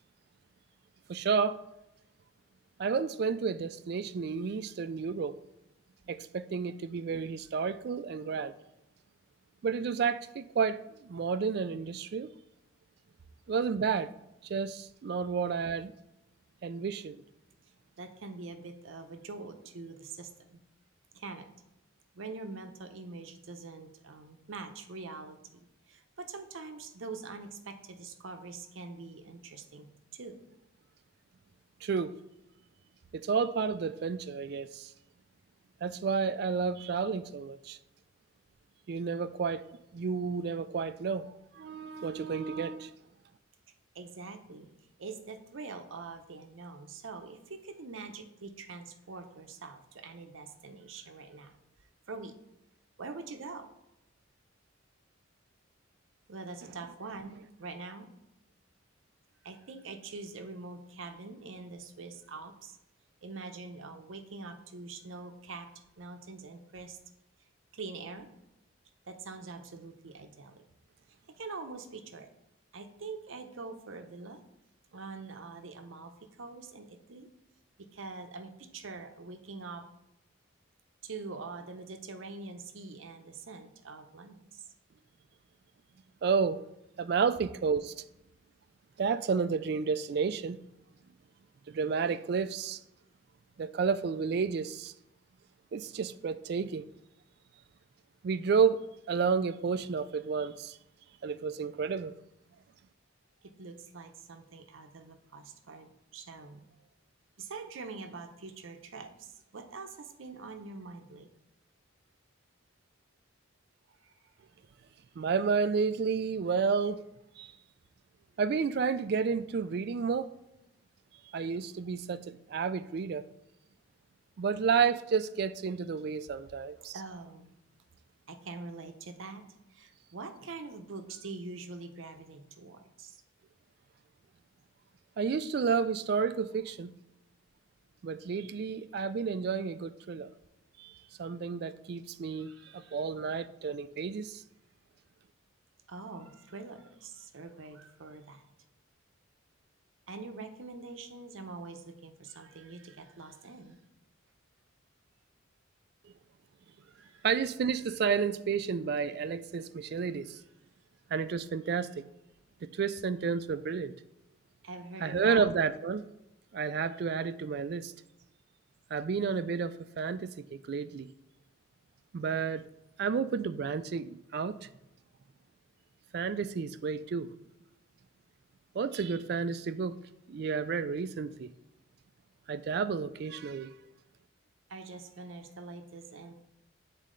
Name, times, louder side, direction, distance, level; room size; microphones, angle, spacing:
voice 1, 1.1-1.6 2.8-5.4 6.1-8.5 9.6-12.3 13.5-14.1 14.4-15.9 16.6-17.2 31.8-32.2 33.1-34.9 35.8-37.8 38.9-39.6 39.9-41.3 41.5-42.9 86.2-86.6 87.0-87.9 89.0-90.6 91.7-92.8 93.6-94.9 95.7-96.8 98.2-98.8 99.1-100.8 101.2-102.1 115.2-117.1 117.4-117.5 118.4-120.3 121.3-123.2 124.4-127.0 135.2-137.0 138.0-140.3 140.8-140.9 141.2-144.4 157.2-160.4 161.1-162.0 162.6-163.9 165.0-166.0 166.5-167.9 168.9-171.1 172.1-172.6 173.0-174.7 176.1-177.3 178.7-180.0 180.3-181.5 182.5-183.7, right 5 dB, 50° right, 0.3 m, -31 dB
voice 2, 18.0-20.6 21.1-21.5 22.1-30.4 43.9-44.7 45.0-51.6 52.1-52.3 53.0-53.7 56.3-58.1 59.4-62.8 63.2-67.0 67.7-68.3 69.1-70.7 71.3-72.3 72.7-74.4 74.9-77.3 77.8-79.9 81.0-84.7 103.4-106.7 107.4-111.3 113.9-114.3 126.9-127.5 128.3-133.2 142.4-142.9 145.9-148.5 150.1-153.8 156.8-157.3 164.6-165.4 184.7-186.3, right 3 dB, 80° right, 0.7 m, -44 dB
8.2 x 4.1 x 3.8 m
head